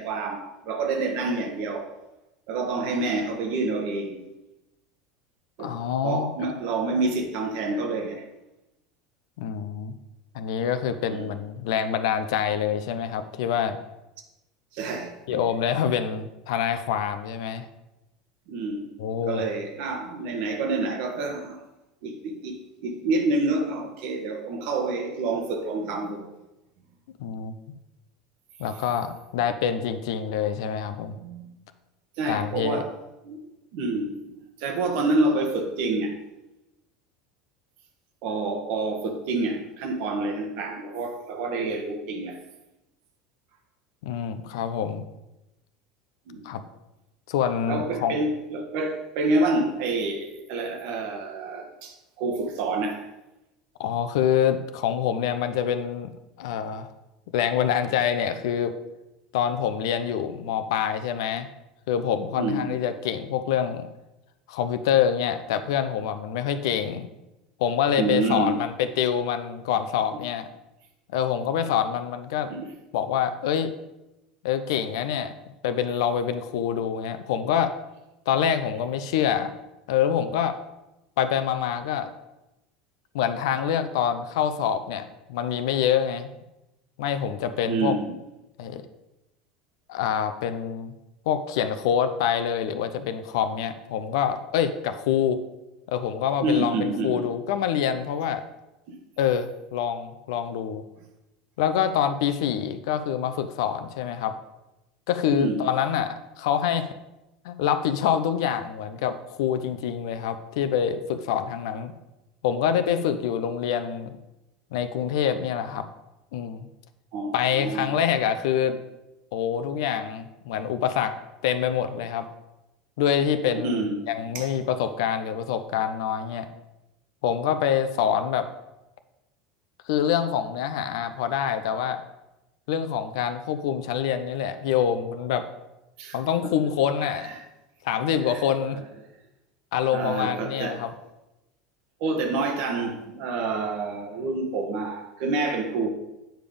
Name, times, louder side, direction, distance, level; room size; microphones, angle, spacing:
voice 1, 0.0-1.9 2.5-4.2 5.6-5.8 6.0-8.2 11.1-11.4 14.7-15.2 18.5-21.6 22.0-26.3 31.2-31.5 32.2-32.9 33.2-34.3 34.6-36.2 38.2-42.4 46.3-46.5 47.7-53.1 62.3-62.8 68.0-68.6 72.5-72.7 87.7-88.2 96.4-97.3 98.9-99.0 105.3-105.7 117.1-118.0 123.5-124.5 136.0-136.2 136.4-136.5 137.2-137.3 138.3-138.4 139.9-140.8 142.0-145.9, right 3 dB, 55° right, 1.3 m, -28 dB
voice 2, 5.6-6.3 9.4-9.9 10.3-13.8 15.3-17.7 19.0-19.4 27.2-27.5 28.6-31.2 32.3-32.8 44.0-45.0 46.4-46.6 47.3-48.2 53.8-56.1 56.4-56.9 57.3-58.7 59.3-61.5 61.9-63.9 64.5-67.1 67.6-70.5 71.1-72.5 72.9-73.7 74.4-75.3 75.6-77.8 78.3-79.5 79.9-80.6 81.2-82.1 83.1-86.3 87.0-88.0 88.6-88.8 89.9-90.9 91.3-95.4 95.9-98.4 99.2-100.8 101.6-104.3 105.1-106.9 107.4-111.9 112.4-114.1 114.7-115.8 116.3-116.7 117.3-118.8 119.3-121.1 121.4-122.3 123.0-126.5 127.2-128.5 129.9-132.0 132.7-135.5 136.1-137.3 137.8-138.8 139.7-140.9, left 9 dB, 65° left, 0.6 m, -26 dB
8.9 x 5.1 x 5.1 m
figure-of-eight pair, 75°, 3 cm